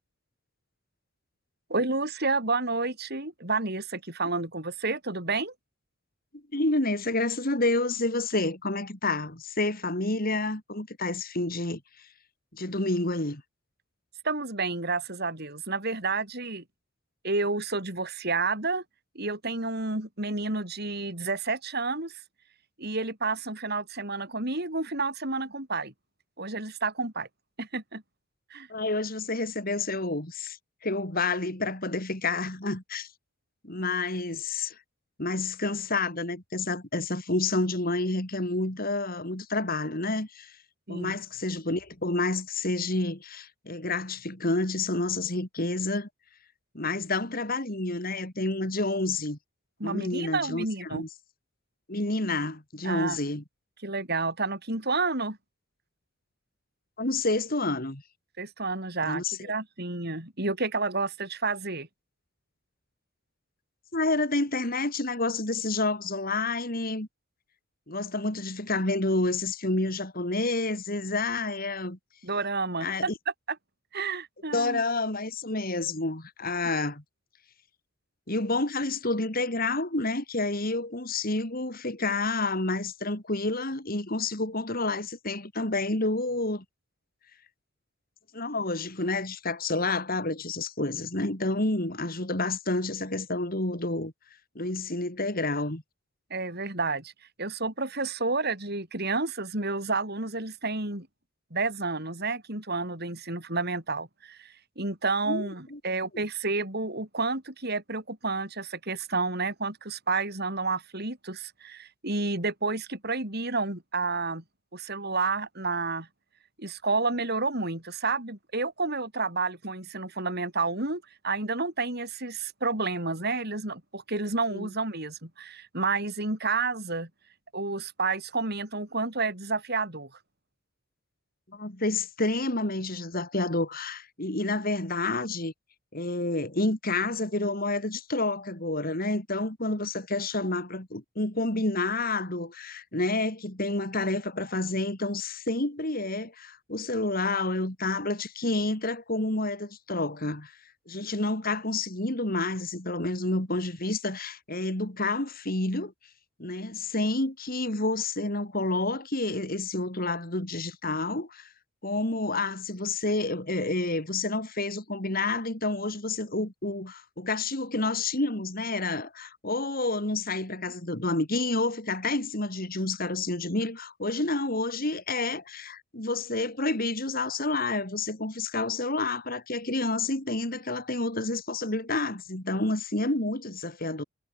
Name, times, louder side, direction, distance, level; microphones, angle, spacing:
voice 1, 1.7-5.5 14.2-16.6 17.2-18.8 19.2-22.1 22.8-25.9 26.4-27.3 27.6-28.0 28.5-28.7 40.9-41.1 49.8-51.0 52.8-53.2 53.8-55.4 58.4-61.9 72.2-73.1 73.9-74.8 96.3-97.1 97.4-101.1 101.5-114.4 114.7-116.1 116.6-127.1 127.5-130.1, right 3 dB, 50° right, 7.3 m, -30 dB
voice 2, 6.3-11.8 12.5-13.4 28.7-30.6 30.8-33.1 33.6-34.8 35.2-40.6 40.9-46.1 46.7-49.4 49.8-51.1 51.9-53.4 57.0-58.0 59.0-59.4 63.9-67.1 67.9-72.0 72.8-73.1 74.5-77.0 78.3-86.6 88.3-94.1 94.6-95.8 105.3-105.8 124.5-124.7 131.5-135.5 135.9-150.5 150.9-155.9 156.4-161.5 161.8-184.0, left 2 dB, 45° left, 4.1 m, -29 dB
head